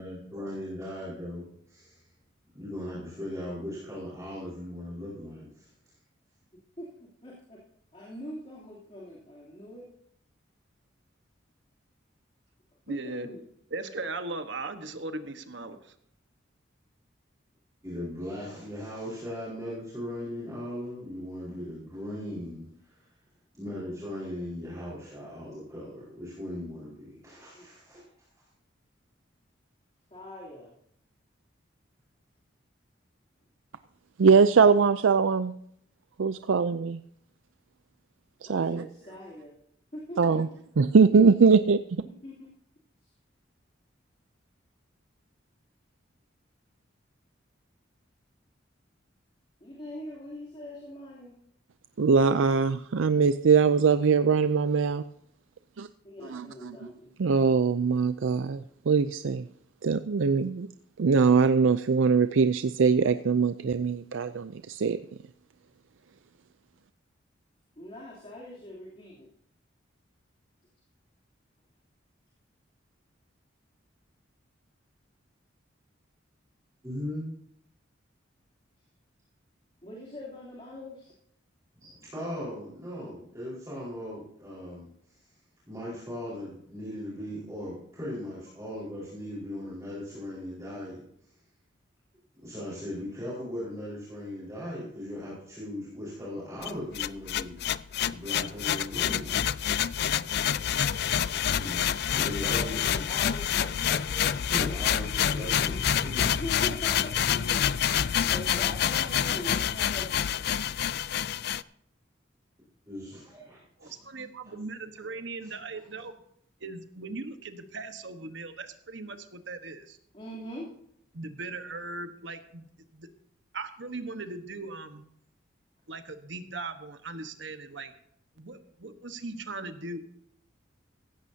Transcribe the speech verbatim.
And Friday died though. You're gonna have to figure out which color olive you want to look like. I knew something was coming. I knew it. Yeah, that's crazy. I love. I just ordered me some olives. Either black, your house shot Mediterranean olive. You want to get a green Mediterranean, your house shot olive color. Which one you want to be? Fire. Yes, Shalom, Shalom. Who's calling me? Sorry. Oh. La, I missed it. I was up here running my mouth. Oh my God. What did you say? Tell, let me. No, I don't know if you want to repeat it. She said you acting a monkey. That means you probably don't need to say it again. Nah, Saya should repeat it. Mm-hmm. What did you say about them olives? Oh, no. They were talking about um, Mike's father needed to be, or pretty much all of us need to be on a Mediterranean diet. So I said, be careful with a Mediterranean diet because you'll have to choose which color olive you want to be. Black or green. What's funny about the Mediterranean diet, though, is when you look at the Passover meal, that's pretty much what that is. Mm-hmm. The bitter herb, like the, I really wanted to do um like a deep dive on understanding like what what was he trying to do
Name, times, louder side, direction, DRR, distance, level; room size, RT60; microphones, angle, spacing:
voice 1, 0.0-2.0 2.5-5.7 17.8-23.0 23.5-28.0 76.8-77.2 81.8-84.9 85.2-85.3 85.7-91.0 92.4-97.6 98.1-99.7 100.5-103.0 104.5-106.3 112.9-114.5 115.4-115.5, left 1 dB, 15° right, -8 dB, 4.7 m, -38 dB
voice 2, 6.5-7.6 7.9-9.9 13.1-13.4 27.5-27.7 30.1-30.7 38.4-39.5 39.9-40.4 42.0-42.5 43.0-43.1 49.6-51.3 56.0-57.1 67.8-69.3 79.8-81.1 102.4-104.3 106.2-110.3 120.1-120.7, left 1 dB, 30° left, -6 dB, 3.1 m, -42 dB
voice 3, 12.9-13.3 13.7-15.8 113.8-116.2 116.6-120.0 121.1-123.1 123.5-125.0 125.9-127.9 128.4-130.0, right 3 dB, 65° right, 8 dB, 1.3 m, -38 dB
voice 4, 34.2-35.5 36.2-37.0 38.5-38.8 40.2-40.5 40.8-41.8 52.0-55.0 55.8-55.9 56.3-56.8 57.2-59.5 59.8-60.7 61.0-65.0, right 5 dB, 85° right, 11 dB, 0.5 m, -22 dB
sound 1, 96.6-111.6, left 9 dB, 55° left, 0.4 m, -27 dB
16.5 x 15.0 x 2.8 m, 0.70 s
head